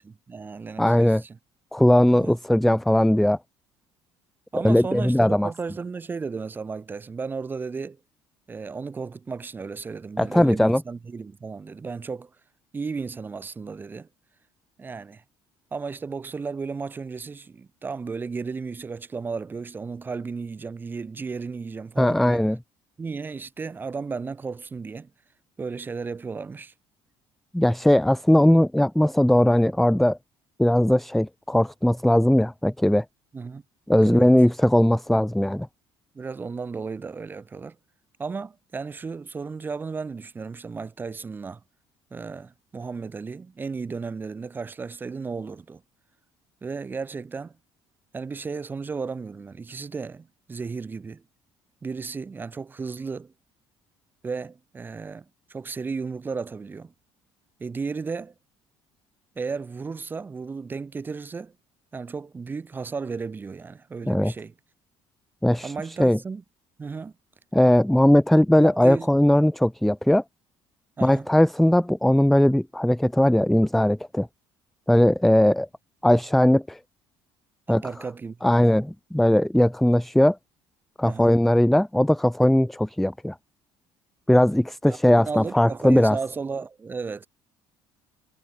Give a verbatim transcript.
Değerlendirmesi Aynen. için. Kulağını Evet. ısıracağım falan diyor. Ama Öyle sonra deli bir işte adam aslında. röportajlarında şey dedi mesela Mike Tyson. Ben orada dedi e, onu korkutmak için öyle söyledim. E Ben tabii öyle bir canım. insan değilim falan dedi. Ben çok iyi bir insanım aslında dedi. Yani ama işte boksörler böyle maç öncesi tam böyle gerilim yüksek açıklamalar yapıyor. İşte onun kalbini yiyeceğim, ciğer- ciğerini yiyeceğim Ha, falan diye. aynen. Niye? İşte adam benden korksun diye. Böyle şeyler yapıyorlarmış. Ya şey aslında onu yapmasa doğru, hani orada biraz da şey korkutması lazım ya rakibi. Hı hı. Özgüveni Evet. yüksek olması lazım yani. Biraz ondan dolayı da öyle yapıyorlar. Ama yani şu sorunun cevabını ben de düşünüyorum. İşte Mike Tyson'la e, Muhammed Ali en iyi dönemlerinde karşılaşsaydı ne olurdu? Ve gerçekten yani bir şeye sonuca varamıyorum ben. İkisi de zehir gibi. Birisi yani çok hızlı ve e, çok seri yumruklar atabiliyor. E diğeri de eğer vurursa, vurdu denk getirirse yani çok büyük hasar verebiliyor yani. Öyle bir Evet. şey. Ya Ha, ş- Mike şey Tyson hı hı. e, Muhammed Ali böyle Mike ayak Tyson oyunlarını çok iyi yapıyor. Mike aha. Tyson'da bu onun böyle bir hareketi var ya, imza hareketi. Böyle e, aşağı inip bak, Aparkat gibi. Aha. aynen böyle yakınlaşıyor kafa Aha. oyunlarıyla. O da kafa oyununu çok iyi yapıyor. Biraz ikisi de şey Yandan aslında alıp farklı kafayı sağa biraz. sola evet.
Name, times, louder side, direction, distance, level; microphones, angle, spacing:
voice 1, 0.1-1.4 2.1-2.4 4.5-8.0 8.5-12.3 12.7-14.1 14.8-15.2 15.7-22.5 23.0-25.1 25.6-26.7 33.3-33.6 34.0-34.3 36.1-37.8 38.2-41.6 42.1-45.8 46.6-47.5 48.1-51.2 51.8-53.3 54.2-56.9 57.6-58.3 59.4-61.5 61.9-64.5 65.6-66.4 66.8-67.1 68.6-69.1 71.0-71.3 77.7-78.8 81.0-81.3 84.9-85.0 85.2-87.3, right 4 dB, 20° right, 5.8 m, -34 dB
voice 2, 0.8-1.2 1.7-3.4 4.6-5.5 10.2-10.8 22.0-22.6 27.5-30.2 30.6-33.0 33.9-35.7 64.1-64.3 65.4-65.7 66.0-66.2 67.5-70.2 71.0-74.3 74.9-75.7 76.0-76.8 77.7-77.8 78.4-80.4 81.0-83.3 84.3-86.2, left 1 dB, ahead, 0.5 m, -19 dB
cardioid pair, 155°, 10 cm